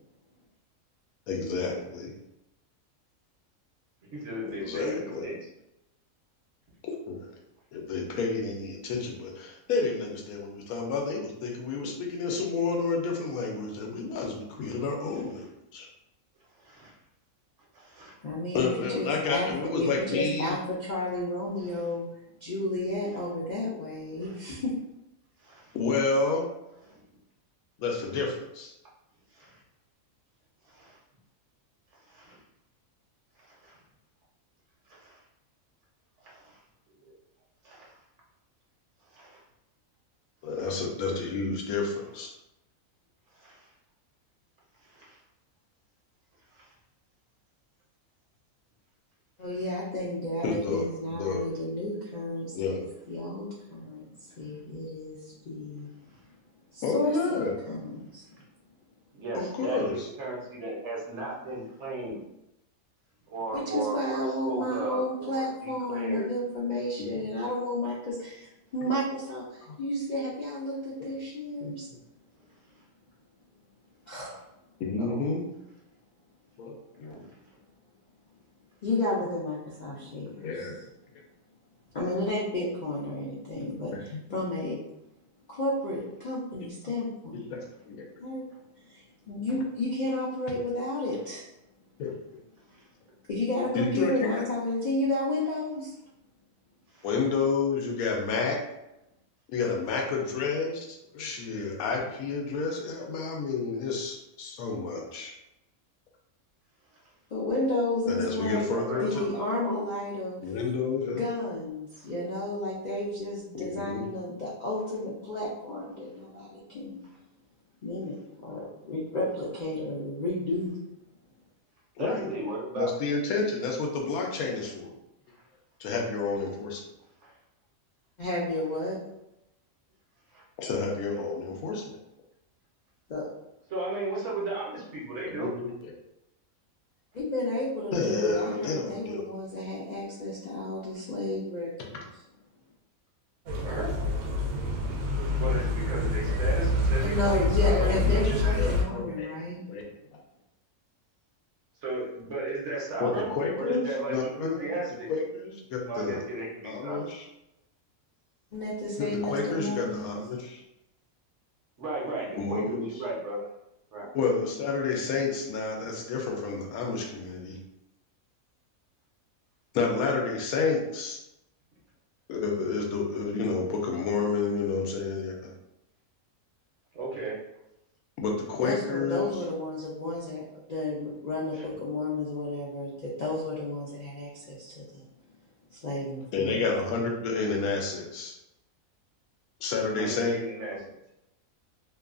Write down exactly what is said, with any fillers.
Exactly. He said if they paid Exactly. attention. If they paid any attention, but they didn't understand what we was talking about. They was thinking we were speaking in Samoan or a different language, and we might as well create our own language. I mean, But if you when I just got Alpha, it was if you like just me, Alpha Charlie Romeo Juliet over that way. well, that's the difference. But That's a that's a huge difference. Oh yeah, I think data The is not the only the new currency, yeah. it's the old currency. It is the Oh source of the yeah, currency. of Yes, that is course. currency that has not been claimed or Which is or why I or want my spoke of own or platform of declared. information, and I don't want Microsoft. Microsoft, you said, have y'all looked at their shares? Mm-hmm. Lord, you gotta look at Microsoft shares. I mean, it ain't Bitcoin or anything, but from a corporate company standpoint, you you can't operate without it. If you got a computer, nine times out of ten, you got Windows. Windows, you got Mac, you got a Mac address, shit, I P address. I mean, it's so much. But Windows And is as we get like further into the armor light of Windows, yeah. guns, you know, like they've just hmm designed the, the ultimate platform that nobody can mimic or re- replicate or redo. That's what Right. they worried That's about. the intention. That's what the blockchain is for. To have your own enforcement. Have your what? To have your own enforcement. The, So I mean, what's up with the Amish people? They do. we've been able to do it. I Uh, they heard they don't were the do ones that had access to all the slave records. But it's because of their status. Because You know, yeah, if they're just foreign, right? So, but is that it. Well, the sovereign or is Quakers, that like the, the ecclesiastic? Quakers, you got No, I guess the it ain't sovereign. Amish. Isn't that the With the same as the Quakers, you got the Mormons? Amish. Right, right. The Quakers, Mormons. you're right, brother. Right. Well, the Saturday Saints, now that's different from the Amish community. Now, the Latter Day Saints uh, is the uh, you know Book of Mormon. You know what I'm saying? Yeah. Okay. But the Those were those were Quakers, the ones the ones that, that run the Book of Mormons or whatever. That those were the ones that had access to the slave and they got a information. hundred billion in assets. Saturday Hundred Saint, billion assets.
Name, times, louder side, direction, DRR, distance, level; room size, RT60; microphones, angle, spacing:
voice 1, 1.3-2.1 4.5-5.3 6.8-7.3 7.7-15.5 15.7-15.9 18.5-20.6 25.7-26.5 27.8-28.7 40.4-42.3 50.4-51.4 52.5-52.8 56.8-57.5 59.3-60.1 67.0-67.2 69.7-69.8 71.6-71.7 74.8-75.4 76.6-77.2 80.0-80.1 80.4-80.7 83.9-84.0 87.5-88.1 92.0-92.2 93.7-94.4 97.0-98.6 99.5-105.3 108.1-109.2 110.4-111.2 113.5-114.0 122.0-122.2 122.8-124.9 125.8-126.8 130.6-132.0 135.4-135.7 137.9-139.2 147.9-149.8 153.0-154.8 155.1-156.2 156.6-157.3 159.0-160.6 162.4-162.9 164.1-167.6 169.7-171.2 172.3-175.5 178.2-179.3 186.3-188.3 189.6-190.3 190.7-190.8, left 4 dB, 90° left, 0 dB, 1.0 m, -30 dB
voice 2, 4.1-5.4 16.6-16.9 17.7-18.1 24.2-24.3 25.4-25.8 26.9-27.0 29.3-29.6 30.7-31.0 32.1-32.4 33.4-33.8 34.9-35.2 36.2-36.5 37.0-37.1 37.6-37.9 39.1-39.4 43.3-43.7 44.8-45.2 46.5-46.7 59.1-62.2 63.3-64.2 64.5-66.3 74.9-75.3 77.0-77.3 92.7-92.8 96.9-97.1 108.7-109.3 109.6-109.9 122.0-122.9 127.2-127.3 130.3-130.4 133.7-135.5 143.5-143.9 145.4-148.4 151.8-155.1 155.8-157.1 161.8-163.5 163.9-164.1 176.9-177.4 181.5-181.6 190.0-190.8, right 2 dB, 60° right, -4 dB, 1.1 m, -35 dB
voice 3, 18.2-19.5 19.8-22.1 22.4-24.7 49.4-55.9 56.7-57.4 57.7-58.2 63.5-71.9 74.1-74.4 78.8-80.7 81.9-84.8 85.5-87.4 88.2-88.4 88.7-91.4 93.3-95.9 107.3-108.7 109.0-110.5 111.1-117.0 117.8-118.1 118.4-120.7 128.2-129.0 133.1-133.3 137.1-141.9 147.0-149.6 158.5-160.1 178.6-180.4 180.7-185.0 185.7-186.6, left 1 dB, 70° left, -5 dB, 0.4 m, -32 dB
sound 1, 143.5-148.8, left 2 dB, 85° right, 1.0 m, -26 dB
2.8 x 2.3 x 2.4 m, 0.87 s
omnidirectional pair, 1.5 m